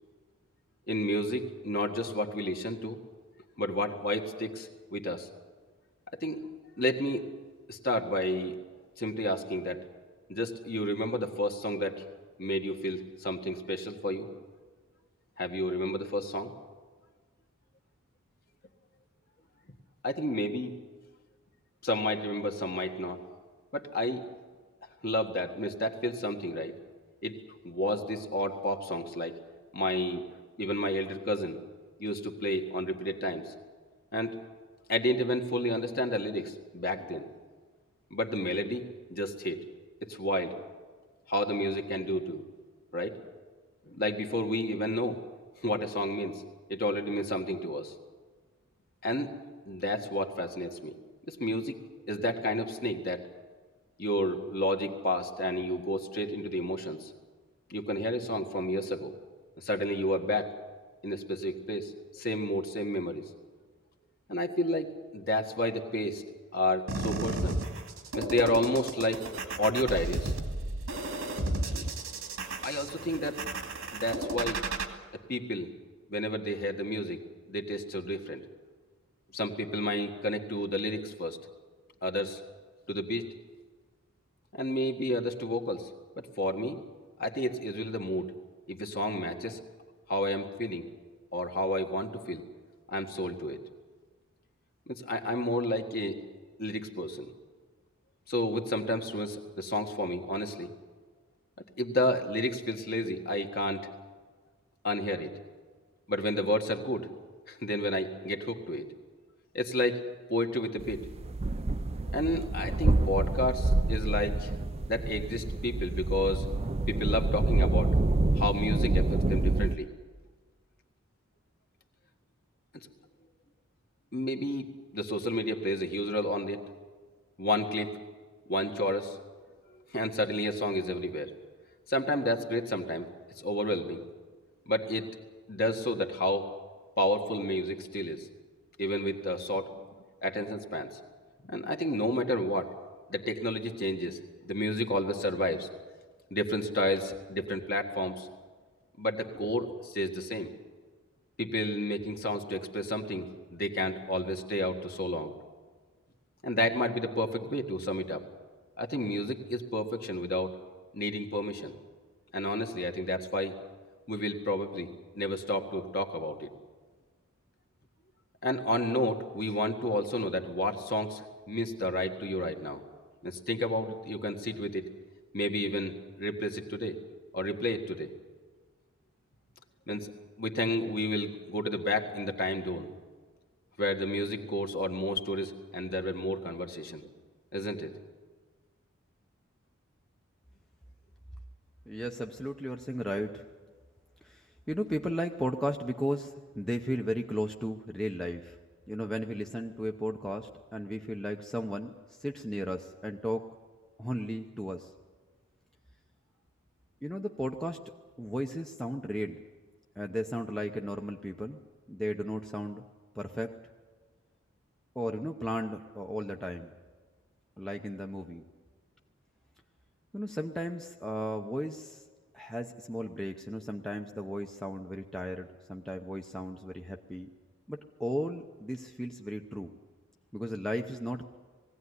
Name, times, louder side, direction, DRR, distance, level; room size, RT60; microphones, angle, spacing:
voice 1, 0.9-3.0 3.6-5.3 6.2-6.4 6.8-7.3 7.7-8.6 9.0-9.8 10.3-12.1 12.4-14.3 15.4-16.5 20.0-20.7 21.8-23.2 23.7-24.3 25.0-26.7 27.2-27.4 27.6-29.4 29.7-30.2 30.6-31.6 32.0-33.5 34.1-34.3 34.9-37.3 38.1-39.6 40.0-40.6 41.3-42.4 42.9-43.2 43.8-45.2 45.6-46.4 46.7-47.9 49.0-49.3 49.6-50.9 51.3-51.8 52.1-53.3 54.0-57.1 57.7-59.1 59.6-60.5 61.0-63.2 64.3-66.2 66.5-67.6 68.1-69.2 69.6-70.3 71.7-71.8 72.6-73.4 73.9-74.6 75.1-75.7 76.1-77.2 77.5-78.4 79.3-81.4 82.0-82.4 82.9-83.3 84.5-85.9 86.2-86.8 87.2-88.3 88.7-89.6 90.1-90.9 91.3-92.4 92.9-93.6 94.9-96.2 96.6-97.3 98.3-100.7 101.8-103.9 104.8-105.3 106.1-107.1 107.5-108.8 109.5-110.0 110.3-111.0 112.1-114.5 114.9-116.4 116.9-117.9 118.3-119.8 124.1-126.6 127.4-128.0 128.5-129.2 129.9-131.3 131.9-133.1 133.4-134.0 134.7-135.1 135.5-136.5 137.0-138.3 138.8-139.7 140.2-140.9 141.4-142.7 143.1-144.2 144.4-145.7 146.3-148.3 149.0-150.5 151.4-155.3 156.4-158.2 158.8-160.5 160.9-161.7 162.3-163.5 164.1-164.9 165.1-166.5 168.4-172.8 173.2-174.8 175.3-177.0 177.3-178.1 179.9-180.1 180.4-182.9 183.8-187.0 187.5-187.9, left 1 dB, 45° left, 4 dB, 1.7 m, -31 dB
sound 1, 66.9-74.9, right 2 dB, 85° right, 2.4 m, -34 dB
sound 2, 110.8-119.8, right 2 dB, 30° right, 0.6 m, -27 dB
voice 2, 191.9-193.4 194.2-198.6 198.9-201.9 202.2-203.4 204.0-204.9 207.0-207.8 208.2-209.4 210.0-211.6 211.9-212.8 213.1-213.5 215.0-216.7 217.6-218.4 220.1-222.0 222.3-227.3 227.7-229.7 230.3-231.2, equal, 5° left, 1 dB, 0.8 m, -35 dB
20.0 x 16.5 x 9.7 m, 1.5 s
head